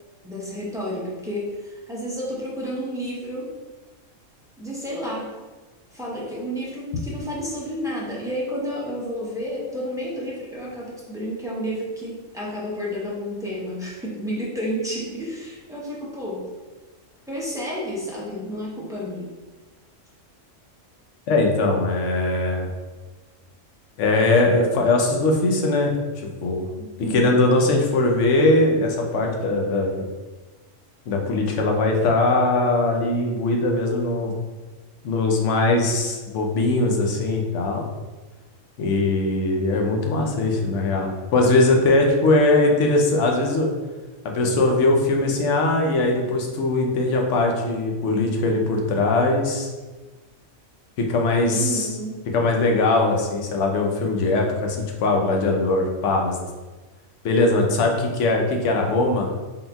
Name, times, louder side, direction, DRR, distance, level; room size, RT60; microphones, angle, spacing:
voice 1, 0.2-3.5 4.6-5.4 5.9-16.5 17.3-19.3 26.8-27.3 51.4-52.3, equal, 5° right, -6 dB, 0.4 m, -31 dB
voice 2, 21.3-22.7 24.0-26.6 27.1-30.0 31.1-34.3 35.0-37.9 38.8-43.7 44.2-49.7 51.0-51.9 52.3-56.4 57.2-59.3, left 2 dB, 70° left, 1 dB, 0.9 m, -21 dB
3.9 x 3.8 x 2.3 m, 1.3 s
omnidirectional pair, 1.3 m